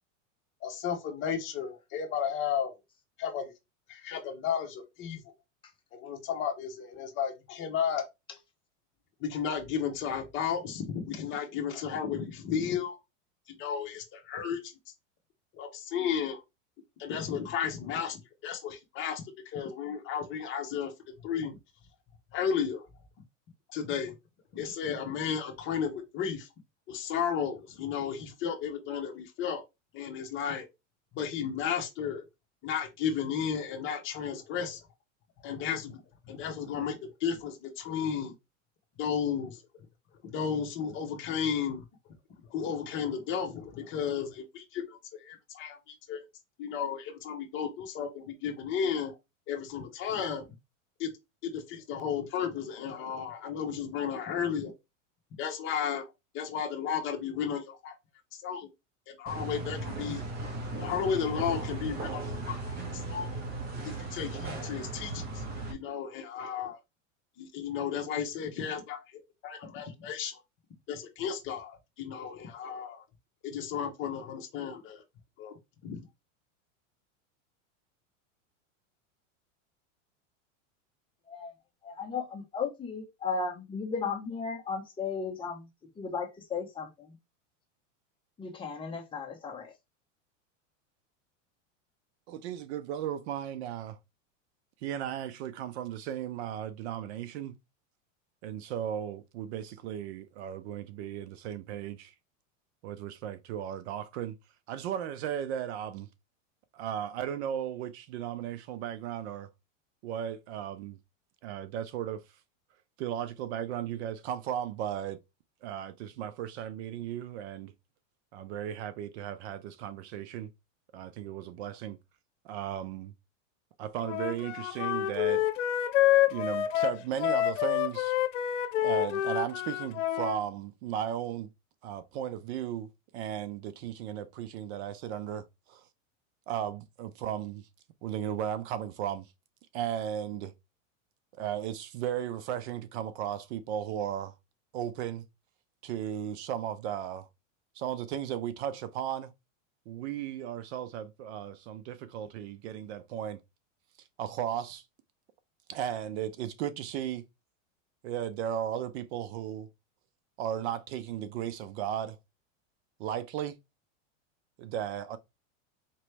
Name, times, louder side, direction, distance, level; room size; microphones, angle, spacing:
voice 1, 0.6-2.7 3.2-3.5 3.9-5.2 5.9-8.0 9.2-13.0 13.5-14.7 15.6-16.4 17.0-20.9 21.2-21.5 22.3-22.9 23.7-24.1 24.5-26.5 26.9-29.6 29.9-30.7 31.1-32.2 32.6-34.8 35.4-38.3 39.0-39.6 40.2-42.1 42.4-46.2 46.6-49.2 49.5-50.5 51.0-51.1 51.4-54.7 55.4-56.0 56.3-57.9 58.3-58.7 59.1-60.2 60.8-63.4 63.8-66.8 67.4-70.4 70.9-73.0 73.4-75.0 75.4-75.6 75.8-76.0, left 7 dB, 30° left, 1.1 m, -33 dB
sound 1, 59.3-65.7, right 2 dB, 25° right, 1.3 m, -37 dB
voice 2, 81.8-85.6 86.0-86.9 88.4-89.7, left 5 dB, 15° left, 0.8 m, -35 dB
voice 3, 92.3-94.0 94.8-97.5 98.4-102.1 102.8-104.4 104.7-106.1 106.7-109.5 110.0-111.0 111.4-112.2 113.0-115.2 115.6-117.7 118.3-120.5 120.9-122.0 122.4-123.1 123.8-125.4 126.3-128.2 128.8-131.5 131.8-135.8 136.5-137.6 138.0-139.2 139.7-140.5 141.4-144.3 144.7-145.2 145.8-147.3 147.8-149.3 149.9-153.4 154.2-154.8 155.7-157.2 158.0-159.7 160.4-162.2 163.0-163.6 164.6-165.2, right 10 dB, 55° right, 0.6 m, -35 dB
Wind instrument woodwind instrument, 124.0-130.4, left 13 dB, 75° left, 0.8 m, -28 dB
4.5 x 3.0 x 3.3 m
supercardioid pair, 150°, 38 cm